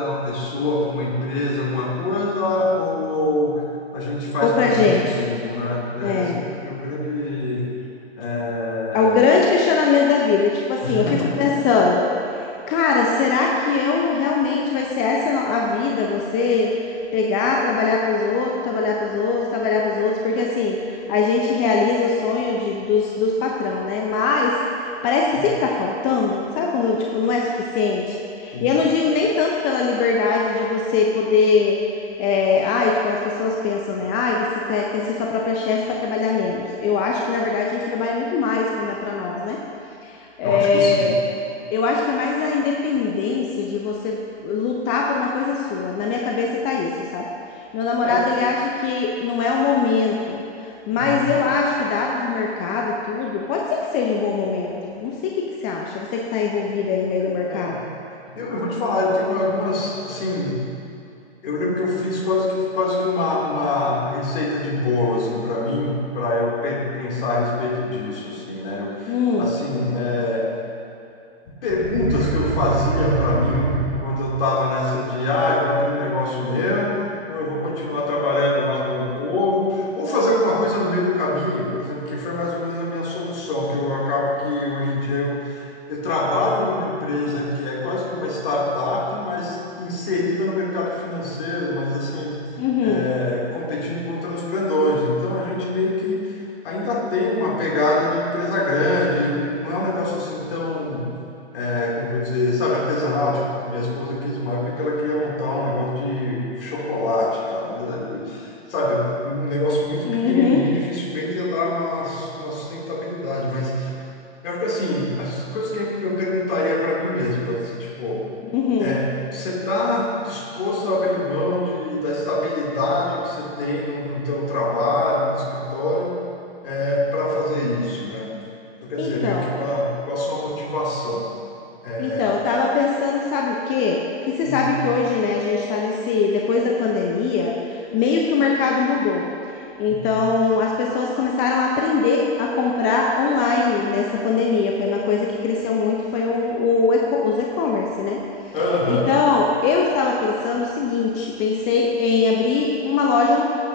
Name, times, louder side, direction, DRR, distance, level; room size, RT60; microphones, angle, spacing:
voice 1, 0.0-3.6 3.9-7.7 8.2-9.3 10.8-11.5 28.5-28.7 40.4-41.1 48.0-48.3 50.9-51.3 57.2-57.8 58.4-60.6 61.4-70.5 71.6-77.0 77.3-92.4 92.8-101.1 101.5-113.9 114.4-118.3 118.8-126.2 126.6-128.3 128.8-131.3 131.8-132.3 134.4-134.7 139.9-140.1 148.5-149.1, left 2 dB, 55° left, -4 dB, 2.8 m, -24 dB
voice 2, 4.4-5.2 6.0-6.4 8.9-39.6 40.0-41.2 41.7-47.3 47.7-57.8 69.1-69.5 92.6-93.1 110.1-110.6 118.5-119.0 129.0-129.5 132.0-139.3 139.8-148.2 148.9-153.4, left 5 dB, 25° left, -1 dB, 0.7 m, -21 dB
sound 1, 71.7-74.5, right 4 dB, 65° right, 1.6 m, -23 dB
18.0 x 8.4 x 2.8 m, 2.5 s
hypercardioid pair, 125°, 33 cm